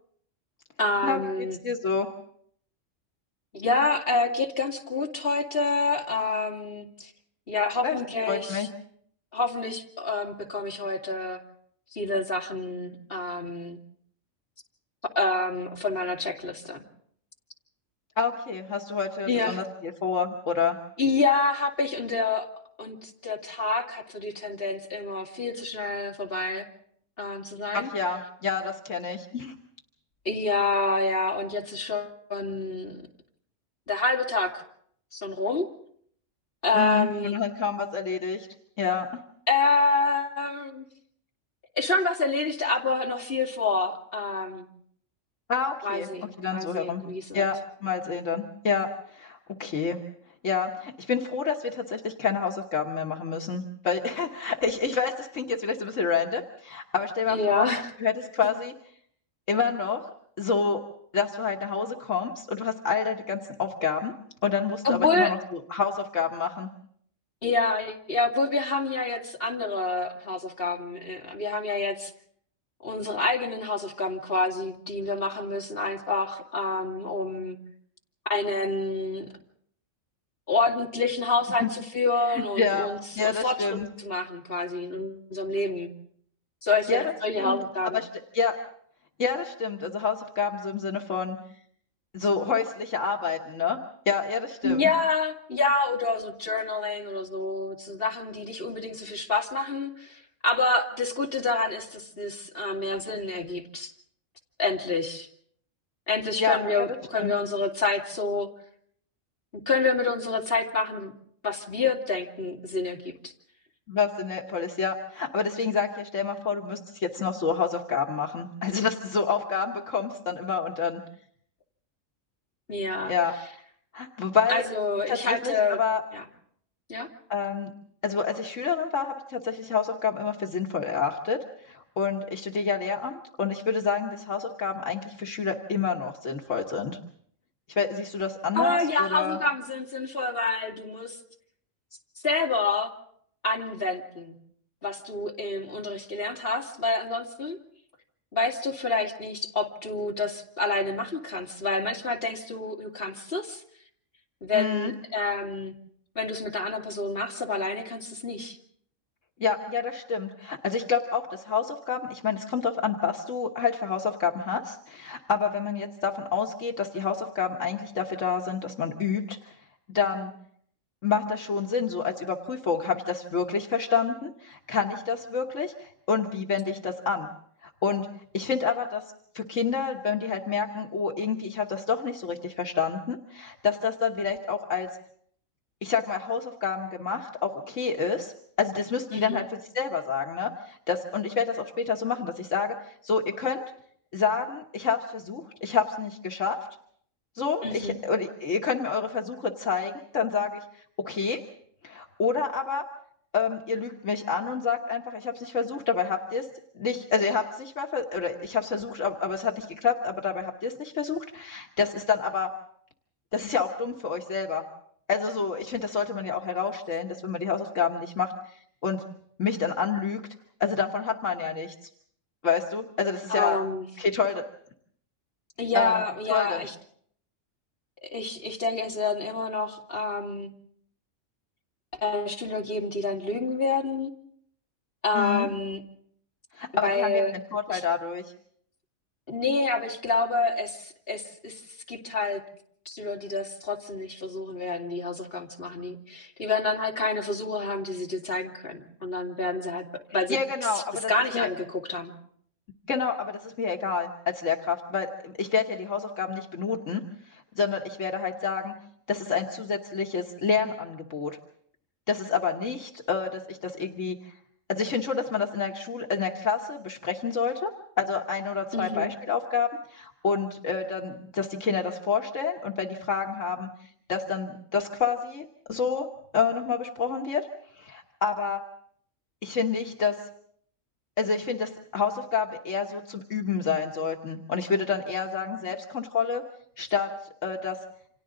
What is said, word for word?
Na, wie geht's Ähm, dir so? ja, äh, geht ganz gut heute. Ähm, ja, Das freut mich. hoffentlich hoffentlich, ähm, bekomme ich heute viele Sachen, ähm, ähm, von meiner Checkliste. Ah, okay. Hast du heute Ja. besonders viel vor, oder? Ja, habe ich und der und der Tag hat so die Tendenz, immer viel zu schnell vorbei, ähm, zu Ach sein. ja, ja, das kenne ich. Ja, ja, und jetzt ist schon der halbe Tag schon rum. Mhm, und Ähm, dann kaum was erledigt. Ja. ähm Ist schon was erledigt, aber noch viel vor. Ähm, Ah, mal okay. sehen, Okay, dann mal so sehen, herum. wie es Ja, wird. mal sehen dann. Ja, okay. Ja, ich bin froh, dass wir tatsächlich keine Hausaufgaben mehr machen müssen, weil ich ich weiß, das klingt jetzt vielleicht so 'n bisschen random, aber stell dir mal Ja. vor, du hättest quasi immer noch so, dass du halt nach Hause kommst und du hast all deine ganzen Aufgaben und dann musst du aber immer Obwohl noch so Hausaufgaben machen. ja, ja, obwohl wir haben ja jetzt andere Hausaufgaben. Äh, wir haben ja jetzt unsere eigenen Hausaufgaben quasi, die wir machen müssen, einfach, ähm, um einen ordentlichen Haushalt zu führen und Ja, uns ja, das Fortschritt stimmt. zu machen quasi in unserem Leben. Ja, Solche das solche stimmt, aber Hausaufgaben. st ja, ja, das stimmt. Also, Hausaufgaben so im Sinne von so häusliche Arbeiten, ne? Ja, ja, das stimmt. Ja, ja, oder so Journaling oder so, so Sachen, die nicht unbedingt so viel Spaß machen. Aber das Gute daran ist, dass es, äh, mehr Sinn ergibt. Endlich. Endlich Ja, können ja, wir das können stimmt. wir unsere Zeit so können wir mit unserer Zeit machen, was wir denken, Sinn ergibt. Was sinnvoll ist, ja. Aber deswegen sage ich ja, stell mal vor, du müsstest jetzt noch so Hausaufgaben machen. Also, dass du so Aufgaben bekommst dann immer und dann Ja, ja. Wobei also, ich tatsächlich halte aber ja, ja? Ähm, also, als ich Schülerin war, habe ich tatsächlich Hausaufgaben immer für sinnvoll erachtet. Und ich studiere ja Lehramt und ich würde sagen, dass Hausaufgaben eigentlich für Schüler immer noch sinnvoll sind. Ich wei siehst du das Ah, anders ja, oder Hausaufgaben sind sinnvoll, weil du musst selber anwenden, was du im Unterricht gelernt hast, weil ansonsten weißt du vielleicht nicht, ob du das alleine machen kannst, weil manchmal denkst du, du kannst es, wenn, mhm. ähm wenn du's mit 'ner anderen Person machst, aber alleine kannst du's nicht. Ja, ja, das stimmt. Also, ich glaube auch, dass Hausaufgaben ich meine, es kommt drauf an, was du halt für Hausaufgaben hast. Aber wenn man jetzt davon ausgeht, dass die Hausaufgaben eigentlich dafür da sind, dass man übt, dann macht das schon Sinn, so als Überprüfung. Habe ich das wirklich verstanden? Kann ich das wirklich? Und wie wende ich das an? Und ich finde aber, dass für Kinder, wenn die halt merken: „Oh, irgendwie, ich habe das doch nicht so richtig verstanden“, dass das dann vielleicht auch als, ich sage mal, Hausaufgaben gemacht auch okay ist. Also, das müssten die dann Mhm. halt für sich selber sagen, ne? Das und ich werde das auch später so machen, dass ich sage: „So, ihr könnt sagen: ‚Ich habe es versucht, ich habe es nicht geschafft.‘ So, ich Mhm. oder ihr könnt mir eure Versuche zeigen.“ Dann sage ich: „Okay.“ Oder aber, ähm, ihr lügt mich an und sagt einfach: „Ich habe es nicht versucht“, dabei habt ihr's nicht also, ihr habt's nicht mal ver oder ich habe es versucht, ab aber es hat nicht geklappt, aber dabei habt ihr es nicht versucht. Das ist dann aber das ist ja auch dumm für euch selber. Also, so, ich finde, das sollte man ja auch herausstellen, dass wenn man die Hausaufgaben nicht macht und mich dann anlügt, also, davon hat man ja nichts, weißt du? Also, das ist ja Ähm, okay, toll, d ähm, ja, toll, ja, dann ich ich ich denke, es werden immer noch, ähm, äh, Schüler geben, die dann lügen werden, mhm, ähm, aber die haben ja weil keinen Vorteil ich dadurch. ne, aber ich glaube, es es es gibt halt Schüler, die das trotzdem nicht versuchen werden, die Hausaufgaben zu machen. Die die werden dann halt keine Versuche haben, die sie dir zeigen können. Und dann werden sie halt, weil sie Ja, genau, sich aber das das gar ist nicht mir angeguckt haben. genau, aber das ist mir egal als Lehrkraft, weil ich werde ja die Hausaufgaben nicht benoten, sondern ich werde halt sagen, das ist ein zusätzliches Lernangebot. Das ist aber nicht, äh, dass ich das irgendwie also, ich finde schon, dass man das in der Schule in der Klasse besprechen sollte, also ein oder zwei Mhm. Beispielaufgaben und, äh, dann dass die Kinder das vorstellen und wenn die Fragen haben, dass dann das quasi so, äh, noch mal besprochen wird. Aber ich finde nicht, dass also, ich finde, dass Hausaufgaben eher so zum Üben sein sollten. Und ich würde dann eher sagen Selbstkontrolle statt, äh, dass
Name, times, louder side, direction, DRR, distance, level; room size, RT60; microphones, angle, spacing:
voice 1, 0.8-1.6 3.5-7.1 7.5-8.7 9.3-11.4 11.9-13.8 15.2-16.8 19.3-19.6 21.0-22.5 22.8-26.7 27.2-27.9 30.2-33.0 33.9-34.6 35.1-35.7 36.6-37.4 39.5-40.9 41.8-44.7 45.8-47.5 57.3-57.9 64.8-65.3 67.4-72.1 72.8-77.6 78.3-79.3 80.5-85.9 86.6-88.0 94.6-103.9 104.6-105.3 106.1-108.5 109.7-111.1 111.4-113.1 122.7-123.1 124.5-125.8 126.1-126.2 126.9-127.1 138.5-141.2 142.2-142.9 143.4-144.4 144.8-147.6 148.3-153.6 154.4-155.7 156.1-158.6 189.1-189.4 197.6-198.0 223.3-223.8 225.6-226.7 228.0-230.5 232.0-234.1 235.0-235.8 236.8-237.3 237.7-237.8 239.3-241.6 241.9-242.4 242.9-249.8 250.1-250.4 251.1-252.1 268.7-269.1, left 3 dB, 45° left, 1 dB, 2.7 m, -28 dB
voice 2, 1.6-2.1 7.8-8.0 8.3-8.7 18.2-20.8 27.7-29.5 36.7-38.5 38.8-39.2 45.5-46.1 46.4-47.0 47.3-50.0 50.4-57.7 58.0-58.7 59.5-60.1 60.4-60.8 61.1-64.1 64.4-65.4 65.7-66.7 81.6-81.7 82.3-82.9 83.2-83.9 86.9-87.1 87.4-87.6 87.9-88.1 88.3-88.6 89.2-91.4 92.1-93.8 94.1-94.9 106.4-106.6 107.2-107.3 113.9-121.0 123.1-123.3 123.9-124.7 125.1-126.0 127.3-127.7 128.0-137.0 137.7-139.4 154.5-154.9 159.4-169.5 169.9-170.3 171.0-177.3 177.6-178.1 178.3-179.0 179.3-184.9 185.8-188.3 188.6-193.6 194.1-196.6 197.3-200.6 201.0-201.4 201.8-202.8 203.3-206.5 206.7-212.5 213.3-214.6 215.1-219.0 219.4-220.2 220.6-221.9 222.4-223.6 224.0-224.4 225.7-226.0 226.3-226.6 235.1-235.5 236.5-237.2 237.5-238.2 250.3-251.5 252.9-258.7 259.1-261.4 262.1-264.3 264.7-267.7 268.0-276.1 276.3-277.5 277.8-278.6 279.4-280.2 281.2-286.4 286.8-287.1 287.4-287.8, left 6 dB, 70° left, 1 dB, 1.6 m, -28 dB
29.0 x 26.5 x 3.9 m, 0.63 s
omnidirectional pair, 1.3 m